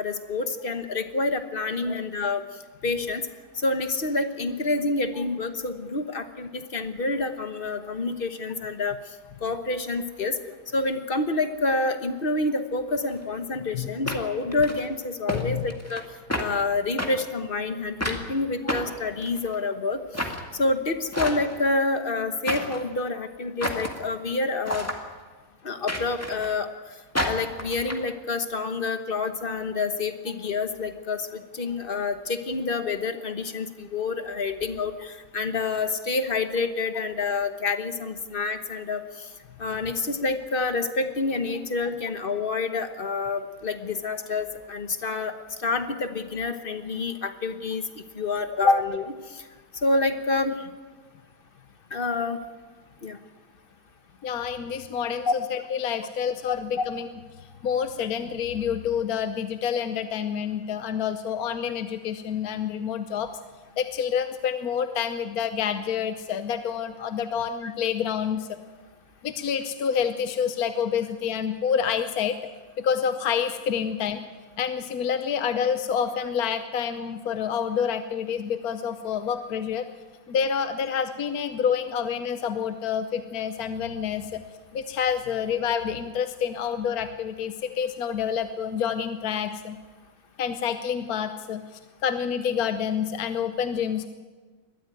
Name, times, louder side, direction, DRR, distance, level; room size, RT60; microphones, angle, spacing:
voice 1, 0.0-2.4 2.8-3.3 3.6-9.0 9.4-10.3 10.7-16.0 16.4-20.0 20.6-24.9 25.6-26.7 27.2-31.3 31.5-39.0 39.6-45.3 45.6-47.8 48.1-49.1 49.8-50.5 51.9-52.4 53.0-53.2 55.3-55.4 67.6-67.7, left 3 dB, 35° left, 8 dB, 1.2 m, -27 dB
sound 1, 13.1-13.2 14.1-14.9 15.3-15.4 15.7-16.1 16.3-16.5 17.0-17.1 18.0-18.2 18.7-19.6 20.1-20.4 21.1-21.6 22.5-22.8 23.6-24.0 24.7-25.0 25.9-26.5 27.2-28.0, left 1 dB, 10° left, 2.0 m, -29 dB
voice 2, 15.3-15.7 54.2-57.1 57.6-63.3 63.8-68.6 69.2-72.4 72.8-74.2 74.6-79.9 80.3-84.4 84.7-89.8 90.4-91.6 92.0-94.1, left 7 dB, 60° left, 9 dB, 1.2 m, -28 dB
21.0 x 14.0 x 9.3 m, 1.4 s
omnidirectional pair, 1.9 m